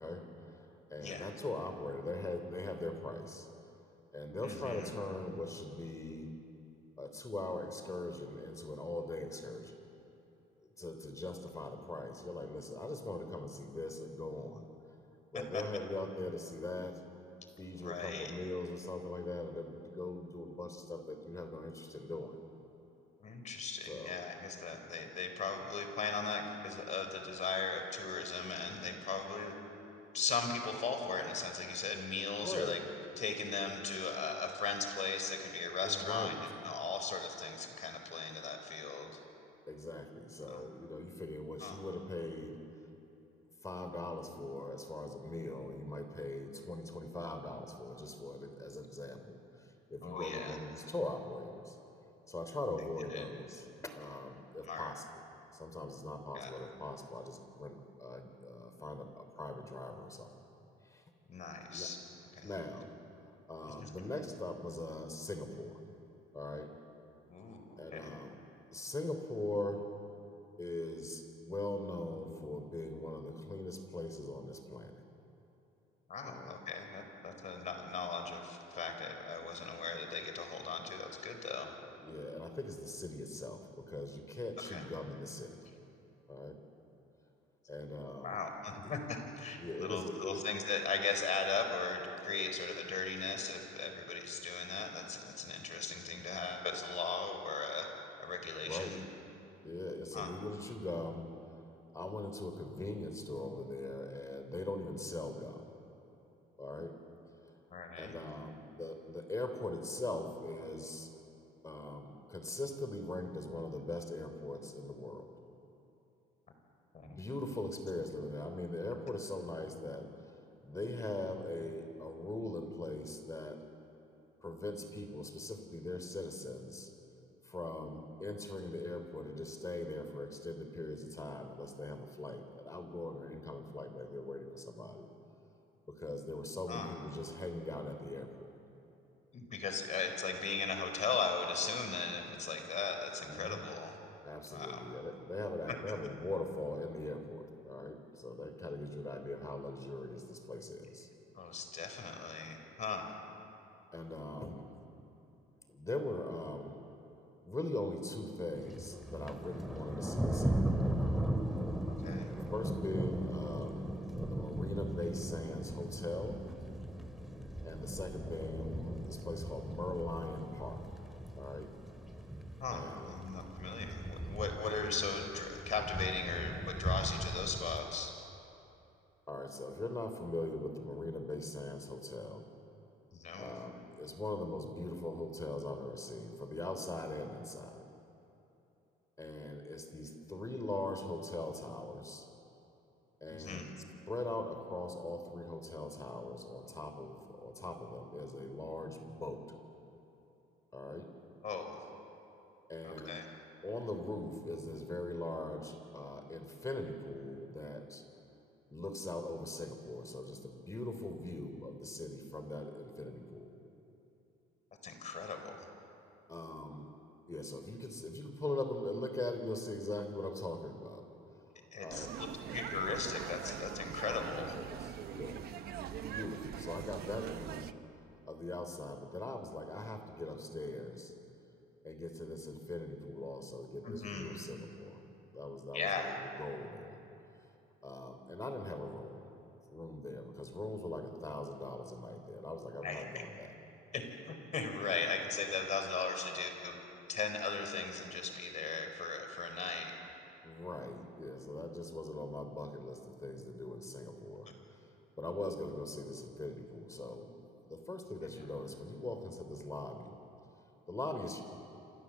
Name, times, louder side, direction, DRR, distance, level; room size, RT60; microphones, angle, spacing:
voice 1, 0.0-3.5 4.1-6.3 7.0-9.8 10.6-14.6 15.3-17.0 17.6-22.4 23.8-24.3 32.4-32.8 35.8-36.4 39.7-42.6 43.6-51.8 52.3-55.1 55.5-60.3 60.8-61.0 61.7-61.9 62.4-62.9 63.3-65.8 66.3-66.8 67.8-68.4 68.7-69.8 70.6-75.0 76.2-76.5 82.0-85.6 86.3-86.6 87.7-88.4 88.8-88.9 89.6-90.4 98.6-99.0 99.6-101.7 101.9-105.7 106.6-107.0 108.0-111.1 111.6-115.3 117.0-120.4 120.6-123.6 124.4-126.9 127.4-135.1 135.9-138.5 143.2-143.6 144.2-151.1 153.9-154.7 155.7-156.8 157.4-161.0 162.5-163.9 164.2-166.4 167.6-170.8 171.4-171.7 172.7-173.1 179.3-182.5 183.4-187.9 189.2-192.3 193.2-193.7 194.1-199.6 200.7-201.1 202.7-203.2 203.6-208.0 208.7-213.6 216.3-216.9 217.3-221.0 221.8-222.1 224.1-225.5 226.1-227.7 228.3-231.1 231.8-235.0 235.3-237.0 237.8-239.3 239.7-243.5 250.4-254.5 254.8-254.9 255.2-257.3 257.6-260.2 260.9-261.4, left 2 dB, 20° left, 7 dB, 3.6 m, -41 dB
voice 2, 4.4-4.9 15.5-15.6 17.7-18.3 23.2-29.5 30.1-32.8 33.2-39.2 40.5-40.7 41.6-41.8 50.0-50.6 53.1-53.2 54.6-54.9 56.3-56.5 61.3-62.0 62.4-62.6 63.8-63.9 67.3-68.2 76.1-81.7 84.7-84.8 88.2-97.9 98.2-99.0 100.1-100.3 107.7-108.1 116.9-117.2 136.7-136.9 139.3-143.9 144.5-144.8 151.3-153.2 161.9-162.3 172.6-178.1 183.1-183.5 193.3-193.7 201.4-201.7 202.8-203.2 214.8-215.7 221.7-224.5 233.8-234.5 235.7-236.2 242.8-243.2 243.9-246.8 247.1-249.9 258.2-258.4, left 5 dB, 45° left, 6 dB, 4.7 m, -38 dB
Thunder, 158.6-177.8, right 1 dB, ahead, 2.5 m, -38 dB
sound 1, 221.9-227.7, right 10 dB, 65° right, 1.1 m, -43 dB
28.5 x 27.5 x 7.7 m, 2.9 s
cardioid pair, 110°, 17 cm